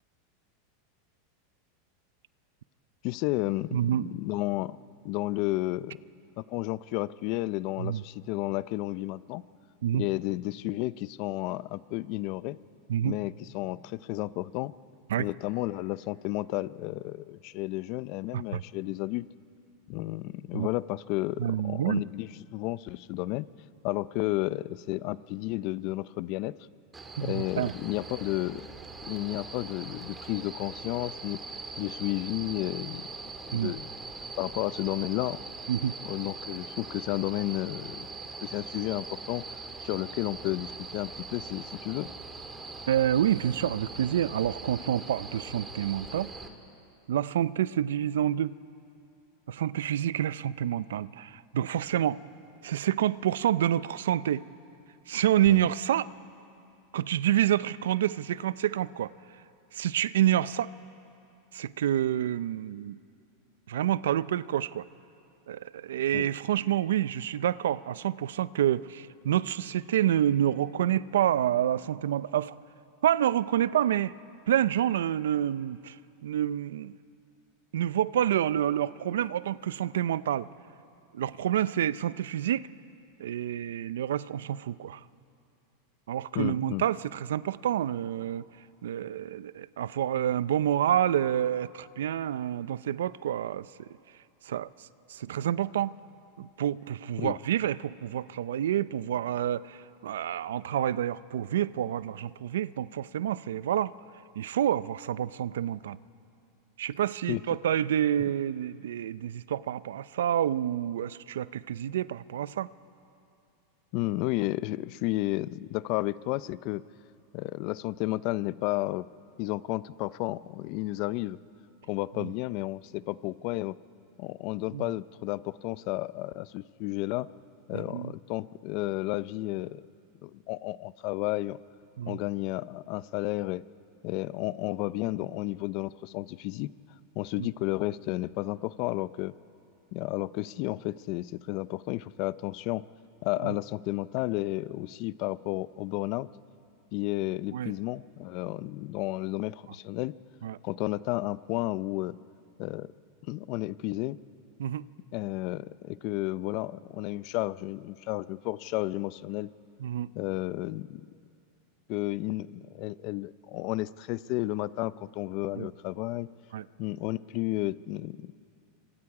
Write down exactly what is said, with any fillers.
Tu sais, euh, Mhm. dans, dans le, la conjoncture actuelle et dans la Mhm. société dans laquelle on vit maintenant, il y a Mhm. des, des sujets qui sont un peu ignorés, Mhm. mais qui sont très, très importants, et Oui. notamment la, la santé mentale euh, chez les jeunes et même chez les adultes. Hum, Voilà, parce que Euh, on, on oui. néglige souvent ce, ce domaine, alors que c'est un pilier de, de notre bien-être. Et il n'y a pas de, il n'y a pas de, de- de prise de conscience ni de suivi euh, de, par rapport à ce domaine-là. Mhm. Donc, je trouve que c'est un domaine, euh, que c'est un sujet important sur lequel on peut discuter un petit peu si, si tu veux. Euh, oui, bien sûr, avec plaisir. Alors, quand on parle de santé mentale, la santé se divise en deux. La santé physique et la santé mentale. Donc, forcément, c'est cinquante pour cent de notre santé. Si on ignore Mhm. ça, quand tu divises un truc en deux, c'est cinquante cinquante, quoi. Si tu ignores ça, c'est que hum, vraiment, tu as loupé le coche, quoi. Et Oui, franchement, oui, je suis d'accord à cent pour cent que notre société ne, ne reconnaît pas la santé mentale. Enfin, pas ne reconnaît pas, mais plein de gens ne, ne, ne, ne voient pas leur, leur, leur problème en tant que santé mentale. Leur problème, c'est santé physique et le reste, on s'en fout, quoi. Alors que le Mhm. mental, Mhm. c'est très important. Euh, le- avoir un bon moral, euh, être bien euh, dans ses bottes, quoi. C'est, ça, c'est très important pour, pour pouvoir Oui, vivre et pour pouvoir travailler, pouvoir. Euh, euh, on travaille d'ailleurs pour vivre, pour avoir de l'argent pour vivre. Donc forcément, c'est voilà. Il faut avoir sa bonne santé mentale. Je sais pas si oui. toi, tu as eu des, des, des histoires par rapport à ça ou est-ce que tu as quelques idées par rapport à ça? Hmm, oui, je, je suis d'accord avec toi, c'est que euh, la santé mentale n'est pas prise en compte. Parfois, il nous arrive qu'on va pas bien, mais on ne sait pas pourquoi et on ne donne pas trop d'importance à, à- à ce sujet-là. Euh, Mhm. Tant que euh, la vie, euh, on, on- on travaille, on, on Mhm. gagne un, un salaire et, et on, on va bien dans- au niveau de notre santé physique, on se dit que le reste n'est pas important, alors que alors que si, en fait, c'est, c'est très important. Il faut faire attention à, à la Mhm. santé mentale et aussi par rapport au burn-out, qui est Oui. l'épuisement euh, dans le domaine professionnel. Ouais. Quand on atteint un point où euh, euh, on est épuisé Mhm. euh, et que voilà, on a une charge, une charge, une forte charge émotionnelle, Mhm. euh, que il- elle- elle- on est stressé le matin quand on veut aller au Mhm. travail. Ouais. On n'est plus, euh,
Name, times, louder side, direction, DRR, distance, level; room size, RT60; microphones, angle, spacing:
voice 1, 3.0-4.8 5.0-6.0 6.4-9.4 9.9-12.6 13.0-14.7 15.2-19.3 19.9-23.5 23.8-26.6 27.2-28.7 29.0-31.4 31.8-33.1 33.5-33.9 34.4-35.4 36.0-38.1 38.4-42.1 55.4-55.7 66.1-66.3 86.3-86.8 97.2-97.4 107.3-107.4 113.9-116.8 117.3-119.1 119.4-121.4 121.9-123.8 124.2-127.3 127.7-129.9 130.2-131.6 132.1-133.6 134.0-136.7 137.2-139.3 139.9-142.9 143.2-146.3 146.9-150.1 150.6-152.2 152.6-152.9 153.3-154.2 155.1-159.5 160.1-161.0 161.9-166.3 166.8-168.3, left 18 dB, 50° left, 18 dB, 0.5 m, -32 dB
voice 2, 3.7-4.1 7.8-8.0 9.8-10.0 12.9-13.2 15.1-15.3 18.3-18.6 20.5-20.7 21.4-22.0 27.2-27.7 33.5-33.7 35.7-35.9 42.9-46.3 47.1-48.5 49.5-52.2 52.6-54.4 55.1-56.1 56.9-59.1 59.7-60.7 61.5-63.0 63.7-64.9 65.5-72.5 73.0-74.1 74.5-76.0 76.2-76.9 77.7-80.5 81.1-82.7 83.2-85.0 86.1-88.5 88.8-93.7 94.5-95.9 96.4-103.9 104.4-106.0 106.8-112.7 122.2-122.3 124.7-124.9 127.7-128.1 132.0-132.2 137.4-137.5 143.4-143.6 147.5-147.7 150.4-150.6 154.6-154.8 159.8-160.1 165.5-165.7 166.5-166.7, right 11 dB, 90° right, 18 dB, 0.5 m, -28 dB
sound 1, 26.9-46.5, right 3 dB, 15° right, 1.9 m, -42 dB
27.5 x 25.0 x 4.9 m, 2.6 s
supercardioid pair, 140°, 0 cm